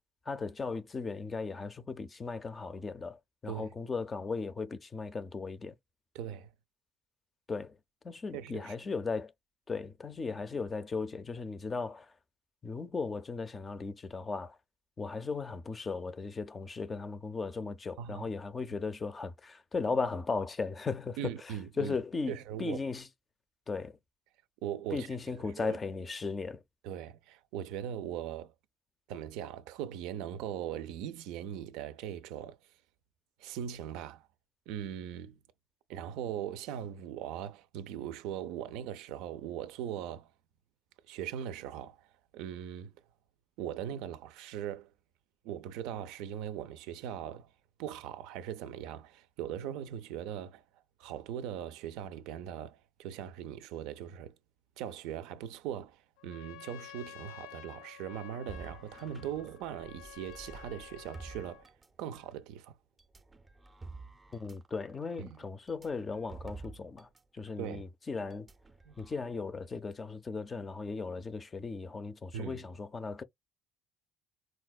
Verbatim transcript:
它的教育资源应该也还是会比清迈更好一点的，然后对工作的岗位也会比清迈更多一点。对，对，但是也确实是。还是有在，对，但是也还是有在纠结，就是你知道，如果我真的想要离职的话，我还是会很不舍我的这些同事，跟他们工作了这么久，然后啊，也还会觉得说很，对老板很抱歉，嗯嗯就是嗯，确毕实我毕竟辛对，我我确毕竟辛苦栽实是。培你十年，对，我觉得我怎么讲，特别能够理解你的这种心情吧。嗯，然后像我，你比如说我那个时候，我做学生的时候，嗯，我的那个老师，我不知道是因为我们学校不好还是怎么样，有的时候就觉得好多的学校里边的，就像是你说的，就是教学还不错。嗯，教书挺好的老师，慢慢的，然后他们都换了一些其他的学校，去了更好的地方。嗯，对，因为嗯，总是会人往高处走嘛，就是对，你既然你既然有了这个教师资格证，然后也有了这个学历以后，你总是会嗯，想说换到更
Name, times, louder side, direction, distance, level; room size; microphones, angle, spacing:
voice 1, 0.3-5.7 7.5-7.8 8.0-9.3 9.7-12.1 12.6-14.6 15.0-21.3 21.8-23.1 23.7-24.0 24.9-26.6 64.3-67.1 67.3-68.5 69.0-73.2, left 4 dB, 30° left, 0.5 m, -37 dB
voice 2, 6.1-6.5 8.3-8.8 18.0-18.3 21.2-21.9 22.3-22.8 24.6-25.1 25.4-25.8 26.8-28.5 29.1-32.6 33.4-34.3 34.7-35.4 35.9-40.3 41.1-42.1 42.3-42.9 43.6-44.9 45.4-47.5 47.8-50.6 51.0-54.4 54.8-61.7 62.0-62.8 65.2-65.4 67.6-67.9 68.9-69.0 72.3-72.6, right 10 dB, 85° right, 0.4 m, -40 dB
Trumpet, 56.2-61.7, left 13 dB, 85° left, 0.3 m, -51 dB
sound 1, 58.5-62.3 63.0-67.2 67.5-67.7 68.3-69.1, right 3 dB, 25° right, 0.5 m, -50 dB
4.1 x 2.2 x 2.3 m
supercardioid pair, 90°, 0 cm